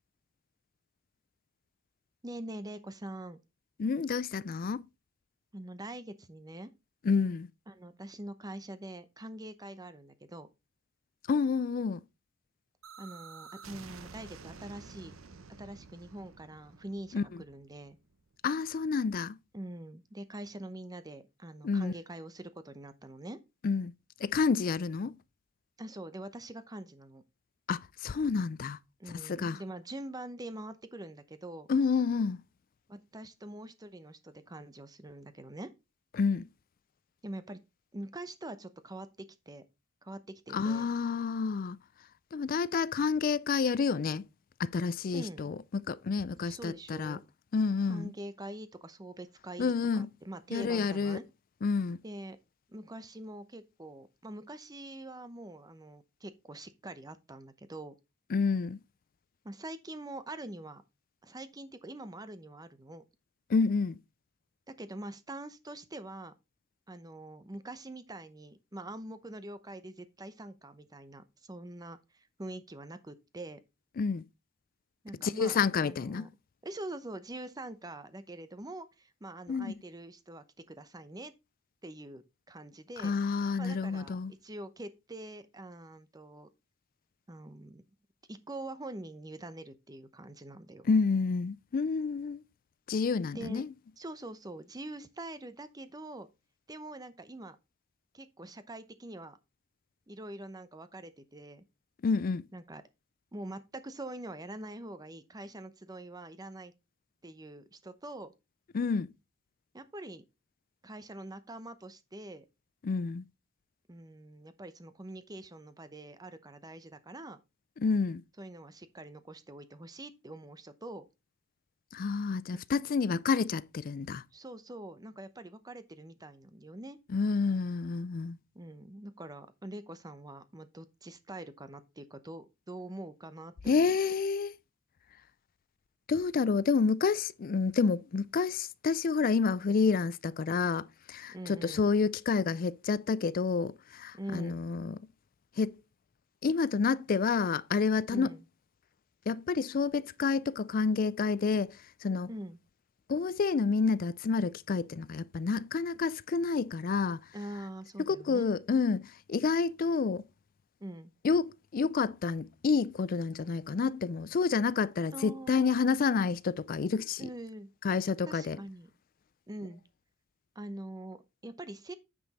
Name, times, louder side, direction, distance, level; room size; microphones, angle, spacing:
voice 1, 2.2-3.4 5.5-6.7 7.7-10.5 13.0-15.1 15.6-18.0 19.5-23.4 25.8-27.2 29.0-31.7 32.9-35.7 37.2-37.6 37.9-39.1 39.5-39.6 40.0-40.9 45.1-45.4 46.4-47.2 47.9-51.2 52.0-52.4 52.7-57.9 59.4-60.8 61.2-63.0 64.7-66.3 66.9-73.6 75.0-75.6 75.8-76.3 76.6-81.3 81.8-83.1 83.6-84.2 84.4-86.5 87.3-87.8 88.3-90.9 93.3-93.6 94.0-96.3 96.7-97.6 98.1-99.4 100.1-101.6 102.5-102.8 103.3-106.7 107.2-108.3 109.7-110.2 110.8-112.5 113.9-117.4 118.4-121.1 122.5-122.6 124.3-127.0 128.5-133.8 141.3-141.9 144.1-144.6 148.1-148.4 152.3-152.6 157.3-158.5 160.8-161.1 165.1-165.9 167.2-167.7 168.3-168.9 169.5-169.8 170.5-172.0, right 1 dB, 20° right, 0.8 m, -44 dB
voice 2, 3.8-4.8 7.0-7.5 11.3-12.0 17.1-17.4 18.4-19.4 21.6-21.9 23.6-23.9 24.2-25.1 27.7-28.8 29.1-29.6 31.7-32.4 36.2-36.5 40.5-41.8 42.3-44.2 44.6-47.2 47.5-48.1 49.6-50.1 50.5-51.2 51.6-52.0 58.3-58.8 63.5-64.0 74.0-74.2 75.2-76.3 79.5-79.8 83.0-84.3 90.9-92.4 92.9-93.7 102.0-102.4 108.7-109.1 112.8-113.3 117.8-118.2 121.9-124.2 127.1-128.4 133.7-134.5 136.1-145.0 145.6-145.8 146.4-148.3 149.3-151.8 152.0-152.3 153.1-157.2 158.1-160.2 161.2-167.3 167.8-168.6, left 5 dB, 45° left, 0.4 m, -29 dB
sound 1, 12.8-18.6, right 5 dB, 75° right, 0.9 m, -51 dB
9.5 x 5.2 x 4.1 m
head